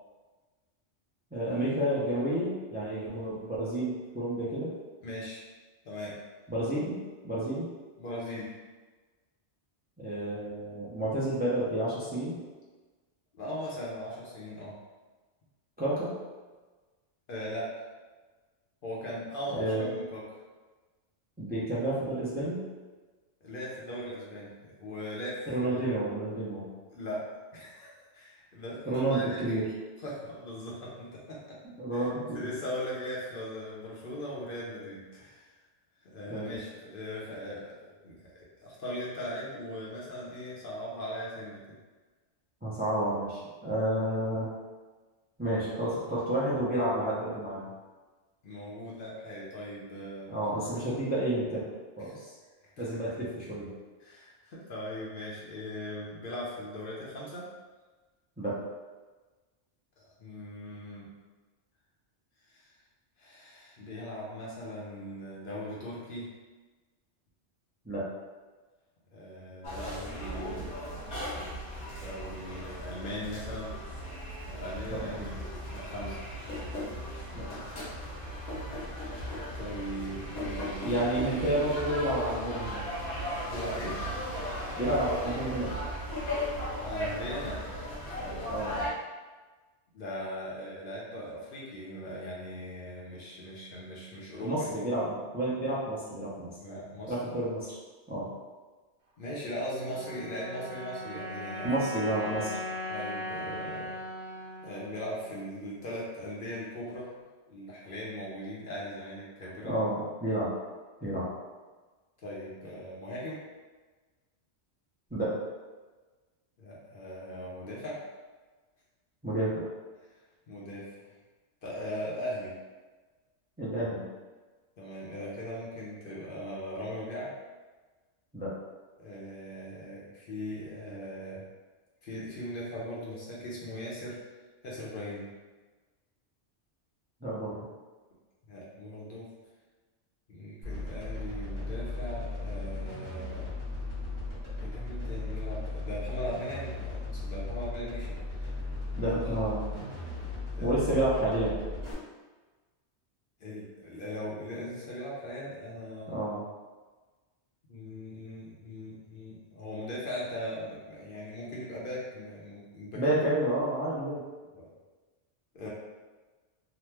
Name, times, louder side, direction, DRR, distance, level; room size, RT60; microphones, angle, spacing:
voice 1, 1.3-4.7 6.5-7.0 7.2-7.7 10.0-12.4 15.8-16.1 19.5-19.9 21.4-22.6 25.5-26.7 28.9-29.6 31.8-32.5 36.3-36.5 42.6-44.5 45.4-47.7 50.3-51.6 52.0-52.2 52.8-53.7 58.4-58.6 67.8-68.0 74.9-75.3 77.3-77.4 80.8-82.8 84.8-85.7 88.5-88.8 94.4-96.5 97.1-97.7 98.1-98.3 101.6-102.5 109.6-110.5 111.0-111.3 115.1-115.4 119.2-119.6 123.6-124.0 128.3-128.5 137.2-137.6 149.0-149.7 150.6-151.6 156.1-156.4 162.9-164.2, right 1 dB, 15° right, -8 dB, 0.4 m, -30 dB
voice 2, 5.0-5.4 5.8-6.1 8.0-8.5 13.3-14.7 17.3-17.8 18.8-20.2 23.4-26.0 26.9-27.3 27.5-29.4 30.0-31.6 31.9-35.5 36.0-41.8 48.4-50.4 52.0-52.2 52.8-52.9 54.0-57.5 60.0-61.1 62.5-62.7 63.2-66.3 69.1-70.7 72.0-73.7 74.5-75.4 75.7-76.2 79.5-81.0 83.5-84.0 86.8-87.7 88.2-88.4 89.9-94.7 96.6-97.2 99.2-104.0 104.6-107.1 107.5-109.8 112.2-113.4 116.6-118.0 120.5-120.9 121.6-122.5 124.8-127.3 129.0-131.4 132.0-134.2 134.6-135.3 138.5-139.3 140.3-143.5 144.6-148.5 148.9-149.2 150.5-150.9 153.4-156.2 157.7-163.2 164.6-164.7 165.5-165.7, equal, 55° left, -5 dB, 0.8 m, -39 dB
sound 1, 69.6-88.9, equal, 75° left, 1.2 m, -37 dB
sound 2, 99.8-106.2, left 1 dB, 75° right, 1.0 m, -39 dB
sound 3, 140.6-151.9, left 2 dB, 30° right, 1.0 m, -36 dB
2.9 x 2.0 x 3.3 m, 1.3 s
omnidirectional pair, 1.2 m